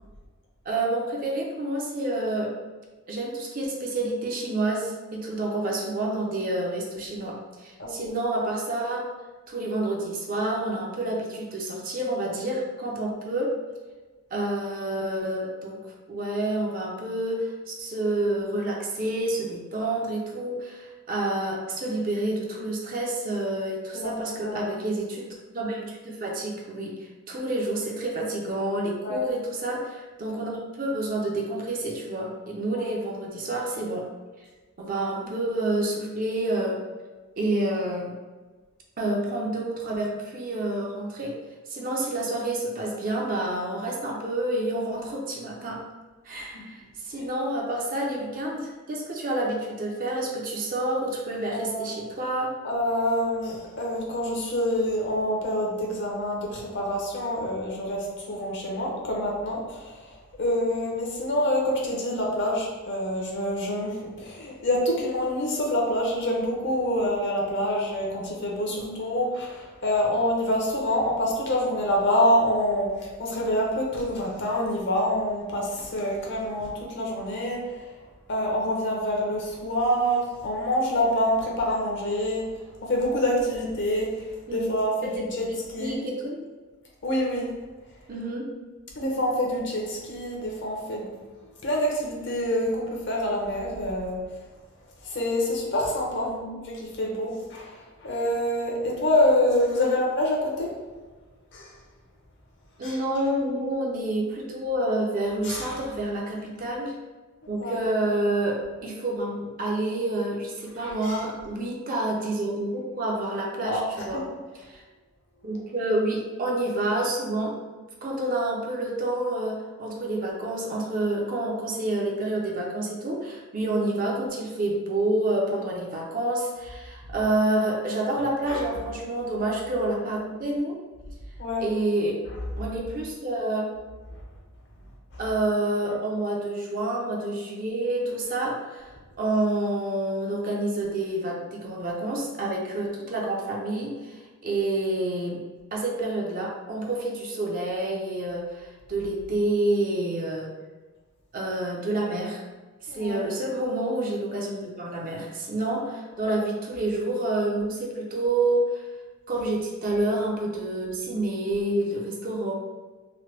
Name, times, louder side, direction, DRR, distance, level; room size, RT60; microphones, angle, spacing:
voice 1, 0.7-2.5 3.1-9.0 9.5-13.5 14.3-15.8 16.1-25.2 25.5-34.0 34.8-36.8 37.4-38.1 39.0-41.3 41.7-45.8 46.2-52.5 68.6-69.0 84.5-84.6 85.1-85.3 85.8-86.4 88.1-88.5 96.2-96.6 99.7-100.0 102.8-106.9 107.5-114.2 114.7-114.8 115.4-117.5 118.0-130.8 131.6-132.2 132.6-133.7 135.2-138.9 139.2-145.4 145.7-150.5 151.3-152.4 152.9-158.8 159.3-162.5, right 1 dB, 40° right, -2 dB, 0.5 m, -28 dB
voice 2, 23.9-24.7 29.0-29.2 32.7-32.9 35.2-35.3 46.5-46.6 51.4-52.1 52.6-77.9 78.3-82.5 82.8-86.0 87.0-87.5 88.9-91.1 91.6-94.4 95.0-96.3 96.6-100.8 101.5-101.7 102.8-103.0 105.4-105.8 107.4-107.9 110.7-111.2 113.6-114.2 127.2-127.3 128.5-128.8 131.4-131.7 132.3-132.7 134.1-134.2 135.1-135.3 135.8-136.0 152.9-153.2 154.6-154.7 156.1-156.2 159.3-159.4, left 1 dB, 55° left, -2 dB, 0.7 m, -27 dB
3.0 x 2.2 x 3.2 m, 1.3 s
head